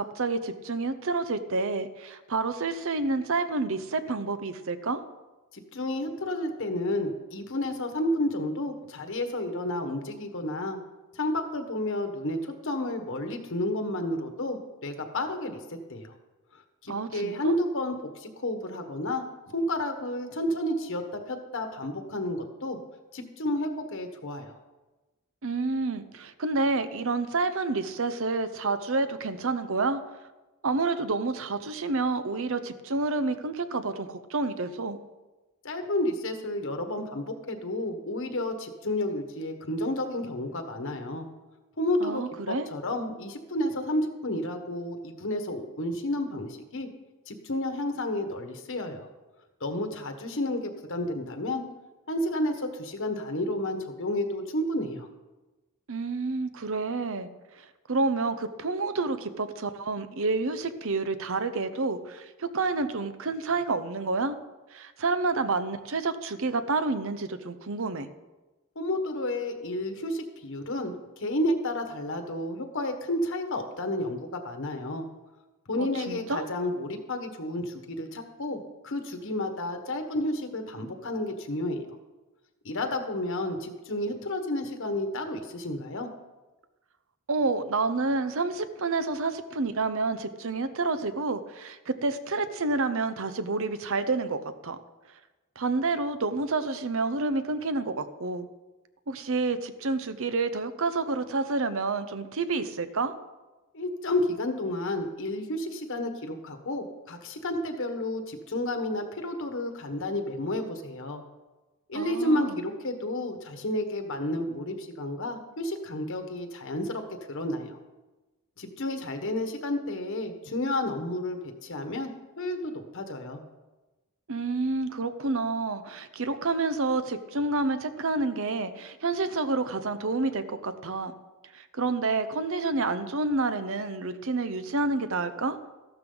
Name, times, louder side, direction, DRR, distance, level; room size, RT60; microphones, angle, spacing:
voice 1, 0.0-5.0 16.9-17.5 25.4-30.0 30.6-35.0 42.0-42.7 55.9-57.3 57.6-64.4 64.7-68.1 75.7-76.5 87.3-94.8 95.6-98.5 99.1-103.1 111.9-112.5 124.3-131.1 131.5-135.6, right 3 dB, 65° right, 11 dB, 0.8 m, -29 dB
voice 2, 5.5-10.8 11.1-15.6 15.9-16.1 16.8-19.3 19.5-22.8 23.1-24.6 35.6-41.3 41.8-46.9 47.3-49.1 49.6-51.6 52.1-55.1 68.7-75.1 75.7-81.9 82.6-86.1 103.7-111.2 111.9-117.0 117.3-117.8 118.6-123.4, left 1 dB, 60° left, 6 dB, 1.3 m, -31 dB
14.0 x 12.0 x 3.9 m, 1.1 s
head